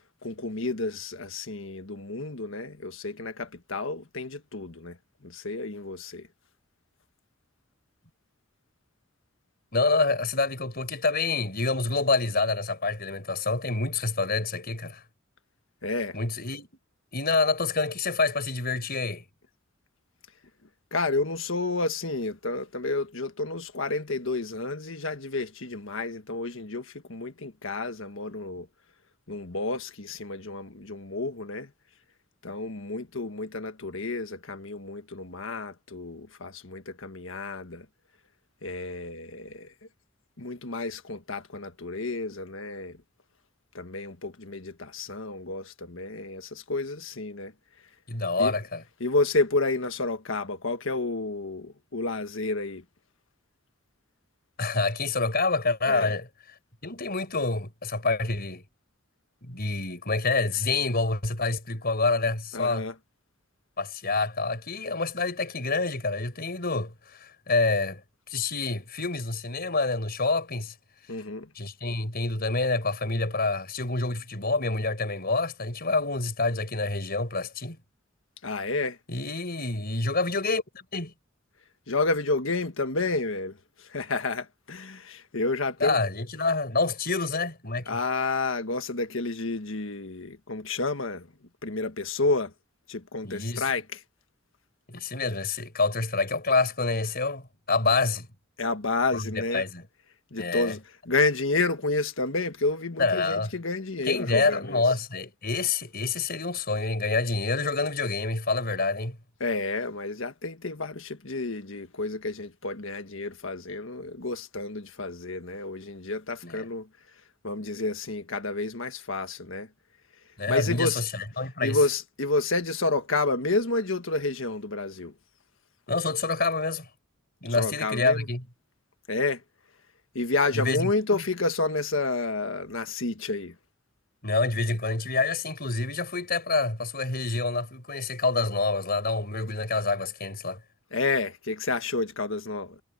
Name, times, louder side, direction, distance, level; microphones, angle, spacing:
voice 1, 0.2-6.3 15.8-16.2 20.9-28.7 29.3-31.7 32.4-37.9 38.6-39.7 40.4-43.0 43.7-47.5 48.4-48.5 49.0-52.8 55.9-56.1 62.5-62.9 71.1-71.5 78.4-79.0 81.9-86.0 87.9-91.3 91.6-92.5 92.9-94.0 98.6-99.6 100.3-104.8 109.4-116.9 117.4-119.7 120.5-121.0 121.6-125.1 127.4-128.3 129.1-129.4 130.1-133.6 140.9-142.8, left 3 dB, 70° left, 1.6 m, -30 dB
voice 2, 9.7-15.0 16.1-16.7 17.1-19.2 48.1-48.8 54.6-56.3 56.8-58.6 59.4-62.8 63.8-68.0 68.3-70.7 71.6-77.8 79.1-80.6 80.9-81.1 85.8-87.9 93.2-93.6 94.9-98.3 99.1-99.2 99.5-99.8 100.4-100.7 103.0-103.5 104.1-109.2 116.4-116.6 120.4-121.8 125.9-126.9 127.4-128.4 130.5-130.9 134.2-140.6, left 3 dB, 50° left, 5.9 m, -27 dB
head